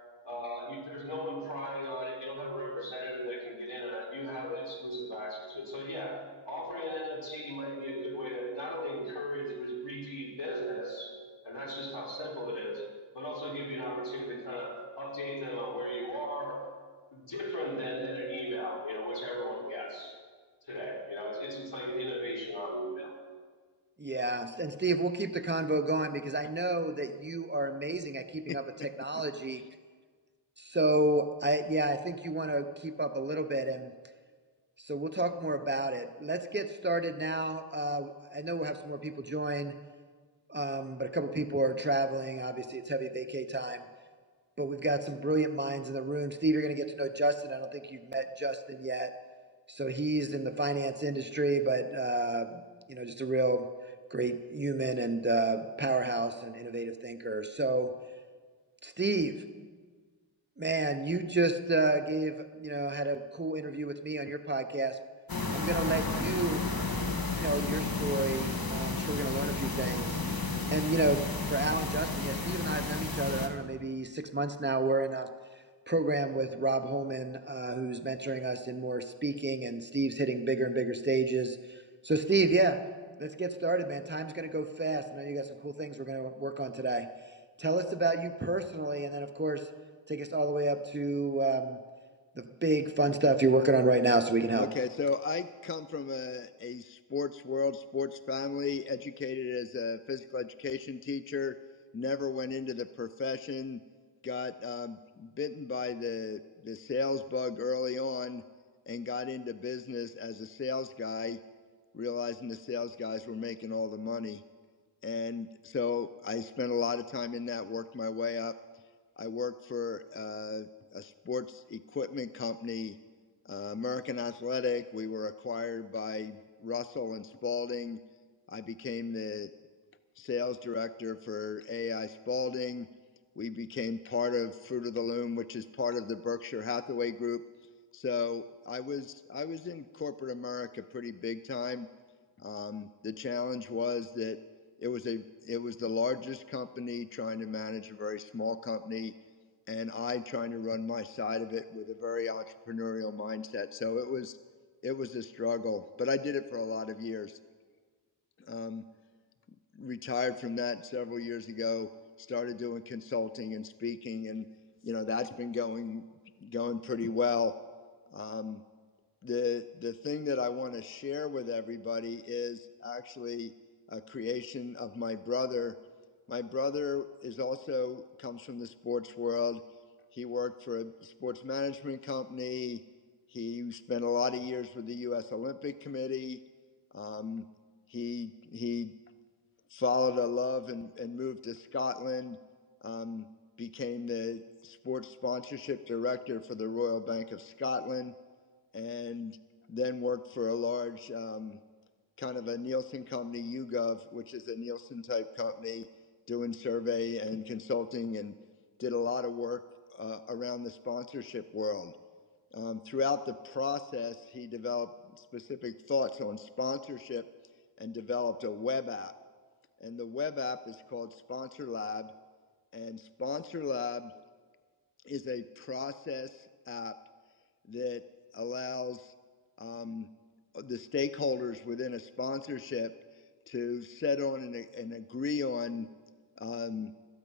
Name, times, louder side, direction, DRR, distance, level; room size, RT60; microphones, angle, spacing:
voice 1, 0.2-6.2 6.5-11.1 11.4-12.8 13.1-16.6 17.1-20.1 20.7-23.1, equal, 70° left, -2 dB, 4.0 m, -37 dB
voice 2, 24.0-29.6 30.6-33.9 34.8-39.7 40.5-43.8 44.6-49.1 49.7-52.6 52.9-53.6 54.1-57.9 58.8-59.3 60.6-65.0 65.5-66.6 67.4-71.2 71.5-75.3 75.9-82.8 83.2-87.1 87.6-89.7 90.1-91.8 92.4-94.7, right 2 dB, 25° right, 9 dB, 0.7 m, -30 dB
sound 1, 65.3-73.5, left 3 dB, 50° left, 1.7 m, -32 dB
voice 3, 94.5-101.6 101.9-103.8 104.2-108.4 108.9-111.4 111.9-114.4 115.0-118.5 119.2-123.0 123.5-128.0 128.5-129.5 130.2-132.9 133.4-137.4 137.9-141.9 142.4-144.4 144.8-149.1 149.7-154.4 154.8-157.4 158.4-158.8 159.8-161.9 162.2-164.5 164.8-166.0 166.4-167.5 168.1-168.6 169.2-173.5 173.9-175.7 176.3-179.6 180.1-182.8 183.3-186.4 186.9-187.4 187.9-188.9 189.7-192.4 192.8-193.3 193.6-198.1 198.7-199.4 199.7-201.6 202.2-205.9 206.3-208.3 208.8-209.6 209.9-211.9 212.5-214.9 215.2-217.2 217.8-219.1 219.8-222.1 222.7-224.1 225.0-226.9 227.7-228.0 228.3-229.1 229.6-230.1 230.5-232.9 233.5-235.9 236.4-236.9, left 5 dB, 30° left, 14 dB, 0.4 m, -34 dB
16.5 x 13.5 x 5.4 m, 1.5 s
wide cardioid pair, 60°, 44 cm